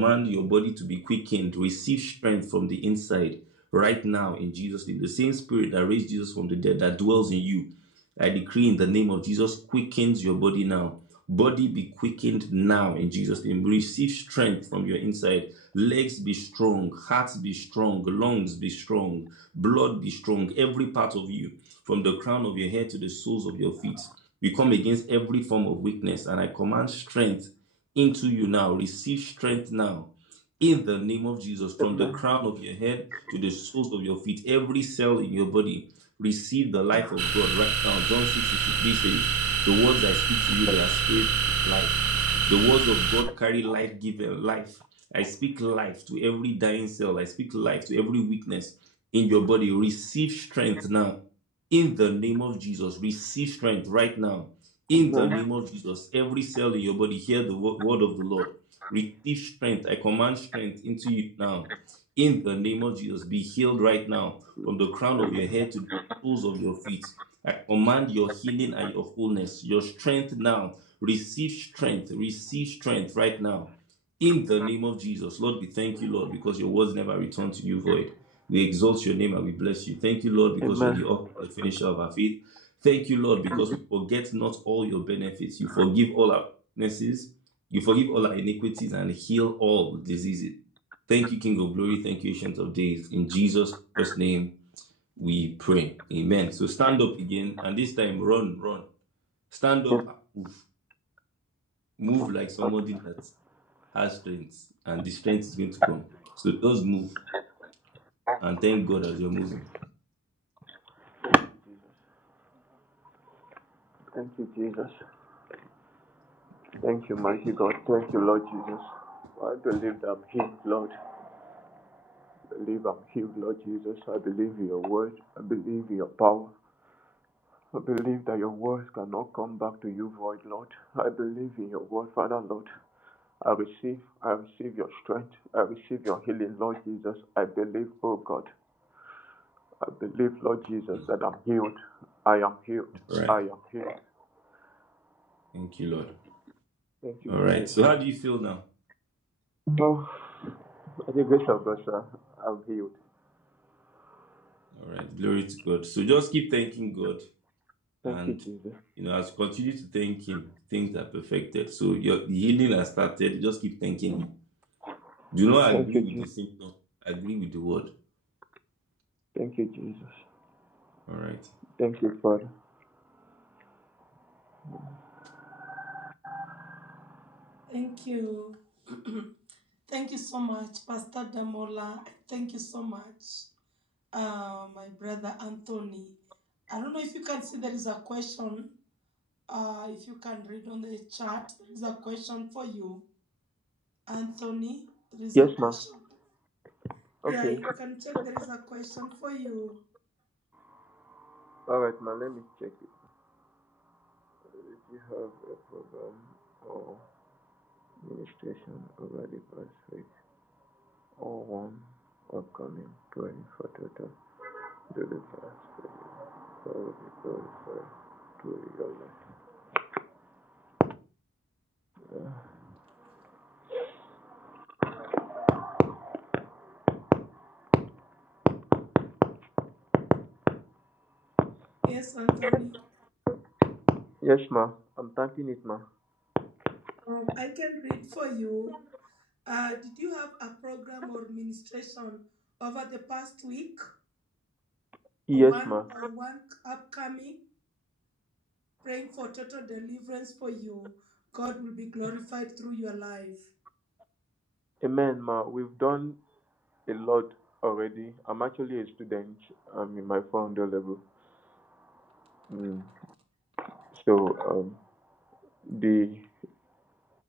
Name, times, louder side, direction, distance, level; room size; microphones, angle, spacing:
voice 1, 0.0-3.3 3.7-7.6 8.2-10.9 11.3-21.5 21.9-24.1 24.4-27.4 28.0-30.0 30.6-33.0 33.3-35.8 36.2-39.3 39.6-41.3 41.6-41.9 42.5-44.8 45.1-48.7 49.1-51.1 51.7-54.5 54.9-58.5 58.9-61.6 62.2-64.3 64.7-65.9 66.2-67.1 67.4-70.7 71.0-73.7 74.2-78.1 78.5-81.2 81.6-86.4 86.8-87.2 87.7-90.5 91.1-94.5 95.2-98.8 99.6-100.0 100.4-100.6 102.0-103.1 103.9-106.0 106.4-107.1 108.4-109.6 116.7-116.8 143.1-143.3 145.5-146.1 147.3-148.6 154.8-157.2 158.0-158.3 159.0-160.5 160.7-164.3 165.3-166.1 166.4-166.7 167.0-167.8 171.1-171.4, right 4 dB, 60° right, 0.6 m, -26 dB
voice 2, 31.8-32.2 36.9-37.1 40.7-40.8 54.9-55.4 58.8-58.9 64.6-64.7 65.2-65.4 65.9-66.0 68.8-68.9 74.6-74.7 75.9-76.1 80.6-81.0 83.5-83.6 85.7-85.8 94.0-94.1 96.9-97.0 99.9-100.0 102.2-102.3 102.6-103.0 107.3-107.7 108.3-108.4 111.2-111.8 114.1-115.1 115.5-115.6 116.8-121.8 122.5-126.5 127.7-132.8 133.4-135.3 135.5-138.4 139.0-139.2 139.8-141.9 142.3-142.9 143.3-144.0 147.0-147.5 149.7-152.1 152.4-152.9 158.0-158.8 164.1-164.2 164.8-165.1 165.7-166.3 169.4-170.2 171.8-172.5 174.6-177.1 195.3-195.8 197.2-197.7 198.1-198.2 201.7-202.7 204.5-206.2 206.6-207.0 208.0-210.0 211.2-211.8 212.3-213.5 213.8-214.1 214.4-219.3 219.7-219.8 222.1-222.4 223.7-227.2 227.7-227.8 228.7-228.8 232.4-232.5 233.3-233.4 234.2-234.7 235.0-235.8 245.3-245.8 254.8-256.1 256.9-257.2 257.6-259.4 259.7-261.0 262.5-262.9 263.6-263.8 264.1-264.7 265.6-266.2, right 1 dB, 10° right, 0.3 m, -30 dB
sound 1, 37.2-43.2, right 6 dB, 75° right, 1.2 m, -25 dB
voice 3, 177.7-178.6 178.9-179.6 179.9-183.5 184.1-186.1 186.7-188.7 189.5-193.0 194.1-194.8 195.1-195.5 195.7-195.8 197.2-199.8 231.9-232.7 237.1-238.8 239.5-242.2 242.6-243.9 245.3-246.4 246.6-247.3 248.8-250.9 251.3-253.3, equal, 25° right, 1.6 m, -37 dB
5.6 x 3.7 x 6.0 m
head